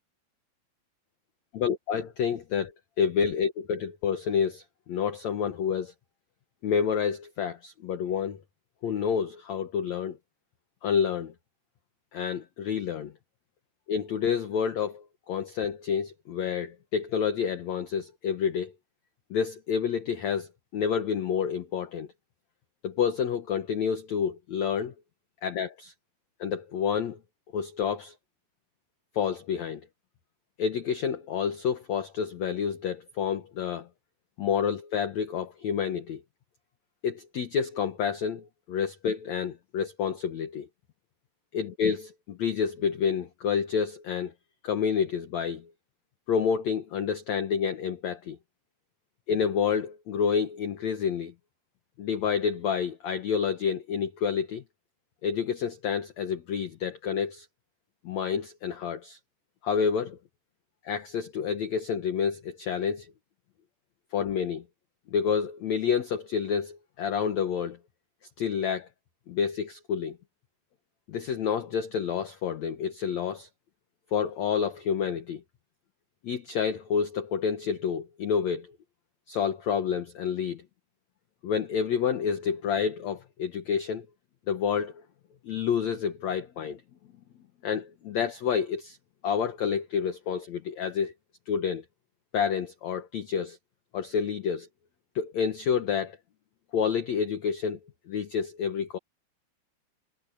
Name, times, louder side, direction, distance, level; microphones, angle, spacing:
voice 1, 1.6-2.7 3.0-5.9 6.6-8.4 8.8-10.2 10.8-11.3 12.1-13.1 13.9-18.7 19.3-20.5 20.7-22.1 22.8-24.9 25.4-25.9 26.4-27.2 27.5-28.1 29.1-29.8 30.6-33.9 34.4-36.2 37.0-40.7 41.5-44.3 44.6-45.7 46.3-48.4 49.3-51.3 52.0-54.6 55.2-57.5 58.1-59.2 59.6-60.2 60.8-63.1 64.1-64.6 65.1-67.8 68.4-68.9 69.3-70.2 71.1-73.5 74.1-75.4 76.2-78.8 79.3-80.6 81.4-84.1 84.5-85.0 85.4-86.8 87.6-89.0 89.2-91.1 91.5-91.8 92.3-93.6 93.9-94.7 95.2-96.2 96.7-97.8 98.1-99.0, left 7 dB, 65° left, 1.9 m, -29 dB
omnidirectional pair, 4.8 m